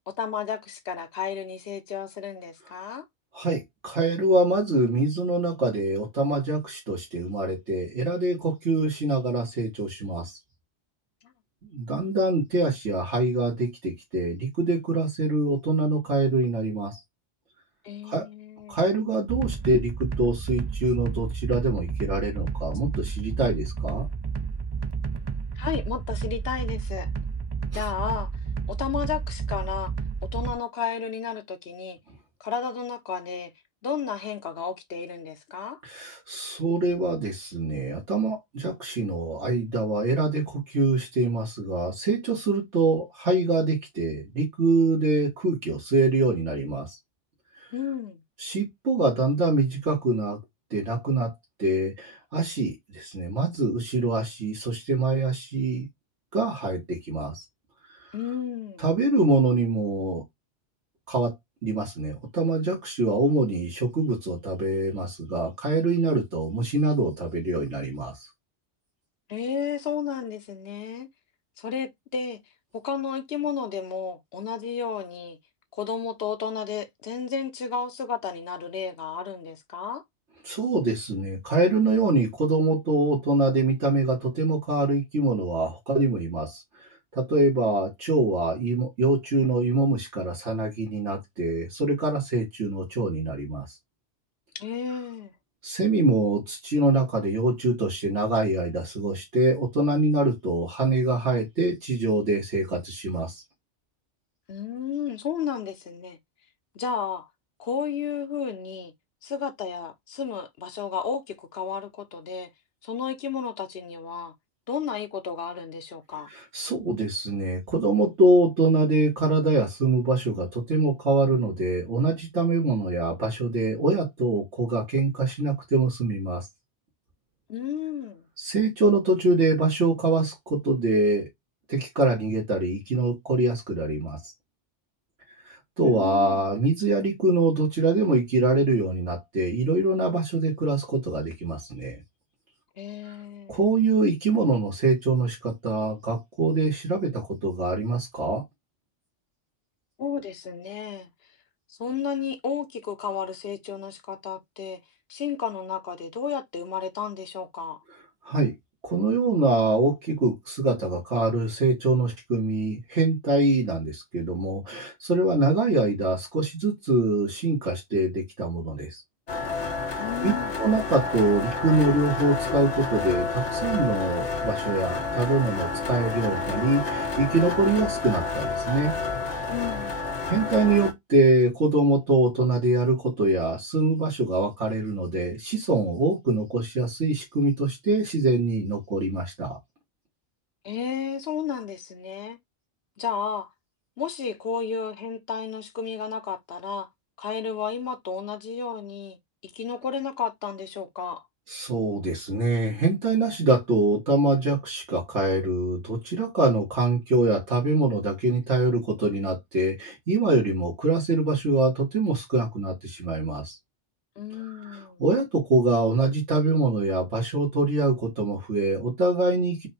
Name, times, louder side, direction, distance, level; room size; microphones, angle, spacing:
voice 1, 0.2-3.0 17.8-18.8 25.6-27.1 27.7-28.3 28.7-29.9 30.3-32.0 32.4-33.5 33.8-35.8 47.7-48.2 58.1-58.8 69.3-71.1 71.6-72.4 72.7-75.4 75.7-80.0 94.5-95.3 104.5-106.2 106.7-107.3 107.6-108.9 109.2-112.5 112.8-114.3 114.7-116.3 127.5-128.3 135.8-136.5 142.8-143.6 150.0-151.1 151.7-154.8 155.1-157.8 170.0-170.6 179.5-180.0 190.6-192.4 193.0-193.5 194.0-196.9 197.2-199.2 199.5-201.2 214.2-215.0, left 7 dB, 65° left, 1.0 m, -32 dB
voice 2, 3.3-10.3 11.7-17.0 18.1-18.3 18.7-24.1 27.7-27.8 35.8-46.9 48.4-50.4 50.7-51.3 51.6-55.9 56.3-57.4 58.8-60.2 61.1-61.3 61.6-68.2 80.4-86.6 87.1-93.7 95.6-103.4 116.3-126.5 128.4-131.3 131.7-134.2 135.5-142.0 143.1-143.2 143.5-148.4 158.3-158.5 158.8-169.0 169.9-170.3 170.6-178.9 180.3-189.6 201.5-213.6 214.6-219.7, right 2 dB, 80° right, 1.9 m, -24 dB
sound 1, 19.3-30.5, right 6 dB, 35° right, 0.4 m, -31 dB
sound 2, 169.3-180.9, left 4 dB, 85° left, 1.5 m, -30 dB
5.2 x 2.2 x 4.1 m
omnidirectional pair, 1.2 m